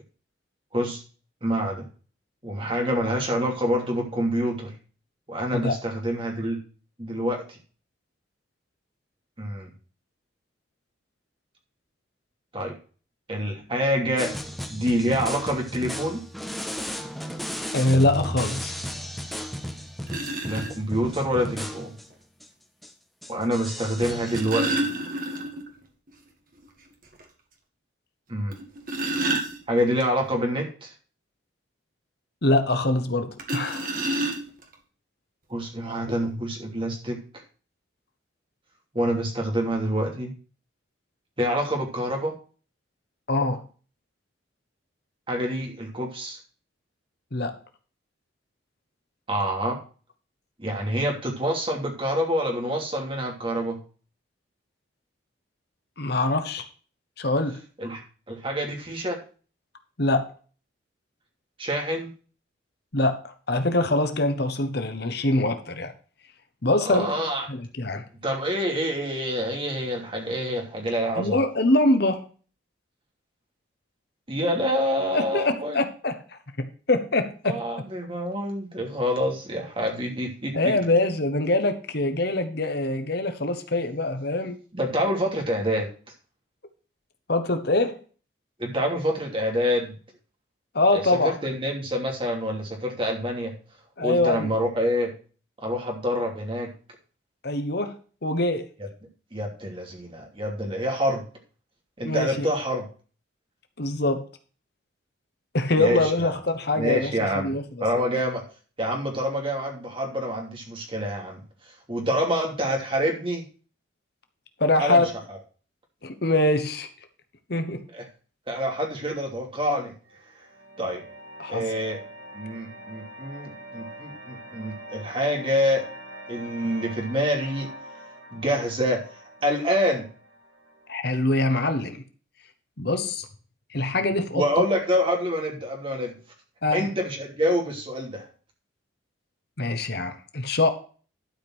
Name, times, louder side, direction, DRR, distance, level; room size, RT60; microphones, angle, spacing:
voice 1, 1.4-1.9 2.4-4.7 5.3-6.6 7.0-7.6 9.4-9.7 12.5-12.7 13.3-14.3 14.7-16.2 20.5-21.9 23.3-24.9 28.3-28.6 29.7-30.9 35.5-37.2 38.9-40.3 41.4-42.3 45.3-46.4 49.3-49.8 50.6-53.8 57.8-58.0 58.3-59.2 61.6-62.1 66.8-67.4 68.2-71.4 74.3-75.8 77.4-80.8 84.7-85.9 88.6-89.9 90.9-93.5 94.0-95.1 95.6-96.7 99.3-101.2 102.0-102.8 105.8-106.3 106.7-108.4 108.8-111.4 111.9-113.4 114.8-115.0 117.9-118.0 118.5-119.9 120.8-121.0 121.5-122.0 122.3-125.9 126.3-127.7 128.3-129.0 129.4-130.1 134.3-136.2 136.7-138.3, equal, 25° right, 1 dB, 2.9 m, -26 dB
sound 1, 14.2-22.1 22.4-22.5 22.8-22.9 23.2-24.4, equal, ahead, 1.3 m, -34 dB
voice 2, 17.7-18.7 32.4-33.9 43.3-43.6 47.3-47.5 56.0-56.6 57.2-57.6 60.0-60.3 62.9-63.2 63.5-65.9 66.6-67.1 67.5-68.0 71.2-72.2 75.1-76.2 76.6-77.6 80.5-84.5 87.3-88.0 90.7-91.4 94.0-94.5 97.4-97.9 98.2-98.7 102.0-102.5 103.8-104.3 105.5-107.6 107.9-108.0 114.6-115.1 116.0-116.9 117.5-117.9 121.4-121.6 130.9-132.0 132.8-133.2 133.7-134.4 136.6-136.9 139.6-140.7, left 2 dB, 55° left, 8 dB, 1.2 m, -23 dB
sound 2, 20.1-20.7 22.1-22.2 24.0-25.7 26.1-26.2 26.6-26.7 27.2-27.3 28.5-30.0 33.4-34.7 35.6-35.7 36.1-36.3, right 2 dB, 45° right, 2.1 m, -29 dB
sound 3, 120.0-131.1, right 1 dB, 70° right, 4.4 m, -43 dB
12.0 x 5.2 x 6.2 m, 0.38 s
head